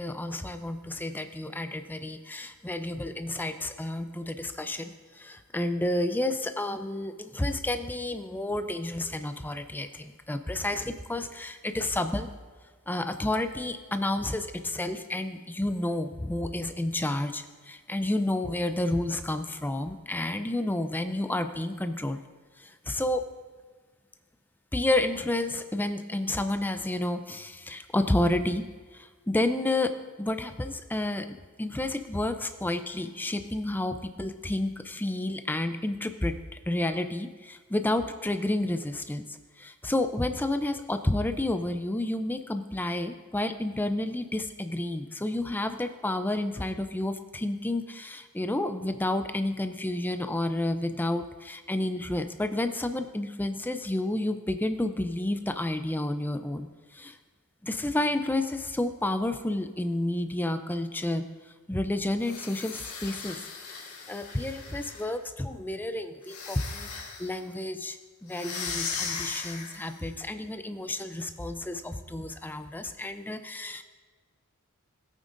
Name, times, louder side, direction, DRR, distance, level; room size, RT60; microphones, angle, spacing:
voice 1, 0.0-12.3 12.9-22.2 22.6-23.3 24.7-28.7 28.9-29.9 30.2-36.4 36.7-57.2 57.6-61.2 61.7-63.4 64.1-66.9 67.2-73.8, left 1 dB, 10° left, 8 dB, 0.5 m, -30 dB
sound 1, 62.2-65.2 66.2-67.4 68.3-70.0, left 5 dB, 85° left, 1.8 m, -38 dB
16.5 x 9.0 x 2.6 m, 1.4 s
head